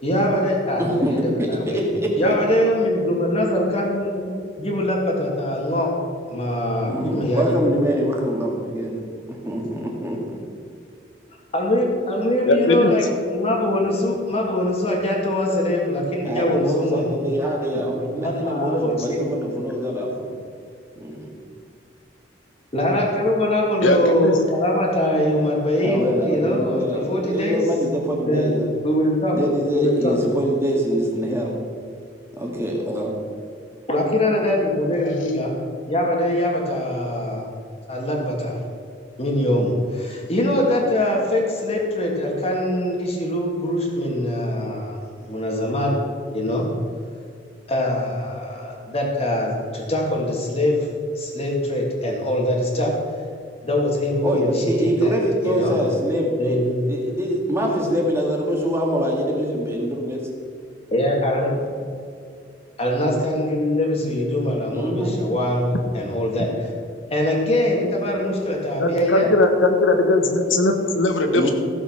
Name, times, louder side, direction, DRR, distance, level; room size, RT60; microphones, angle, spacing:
voice 1, 0.0-1.8 2.2-5.9 6.3-7.5 11.5-17.1 18.1-19.2 22.7-27.6 28.2-28.5 28.8-29.4 29.7-30.2 33.9-35.6 35.9-37.5 37.9-38.6 39.2-45.9 46.3-46.7 47.7-50.8 51.2-52.9 53.6-55.1 55.4-55.8 56.4-56.6 60.9-61.5 62.8-66.7 67.1-69.3, left 1 dB, 35° left, -1 dB, 2.5 m, -23 dB
voice 2, 0.8-2.1 6.9-9.0 9.3-10.4 16.2-20.3 21.0-21.3 25.8-28.7 29.3-31.6 32.3-33.2 54.2-56.6 56.8-60.2 61.5-61.7 64.7-65.2 71.3-71.5, equal, 15° right, -1 dB, 2.0 m, -24 dB
voice 3, 12.4-12.9 23.8-24.4 68.8-71.5, left 2 dB, 85° left, 5 dB, 1.3 m, -19 dB
15.0 x 7.4 x 6.0 m, 2.3 s
head